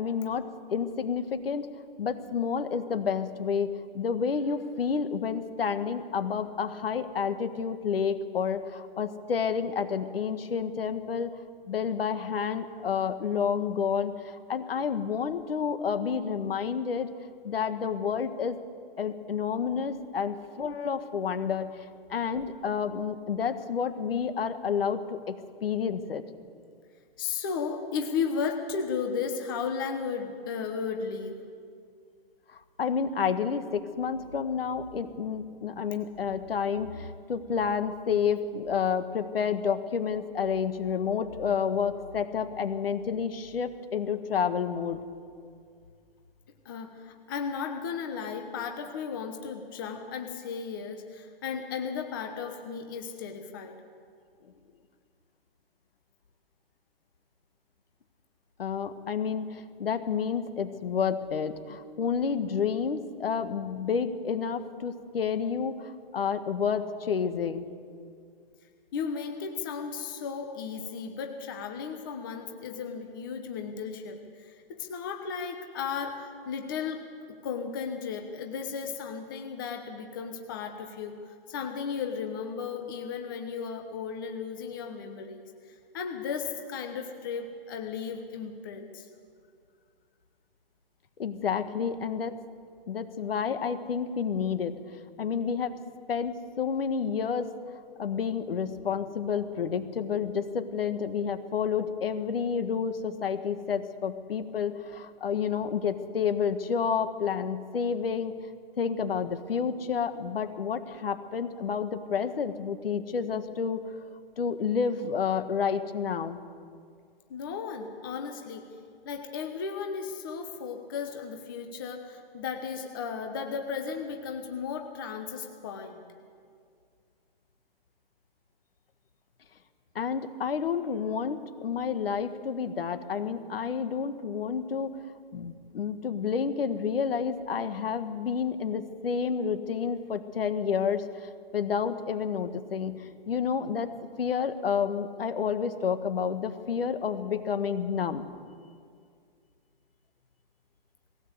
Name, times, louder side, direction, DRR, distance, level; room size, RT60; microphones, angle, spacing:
voice 1, 0.0-1.7 2.0-11.3 11.7-17.1 17.4-18.6 19.0-26.2 32.5-45.0 54.4-54.5 58.6-67.7 91.2-92.4 92.9-94.8 95.2-95.8 96.1-97.5 98.0-108.3 108.8-113.8 114.4-116.4 129.9-135.0 135.3-143.9 144.2-148.3, left 6 dB, 70° left, 10 dB, 1.6 m, -30 dB
voice 2, 27.2-31.4 46.6-53.8 68.9-77.0 77.4-85.5 85.9-89.1 117.3-118.6 119.0-126.0, left 6 dB, 20° left, 4 dB, 1.0 m, -35 dB
20.0 x 16.5 x 8.1 m, 2.2 s
hypercardioid pair, 175°, 30 cm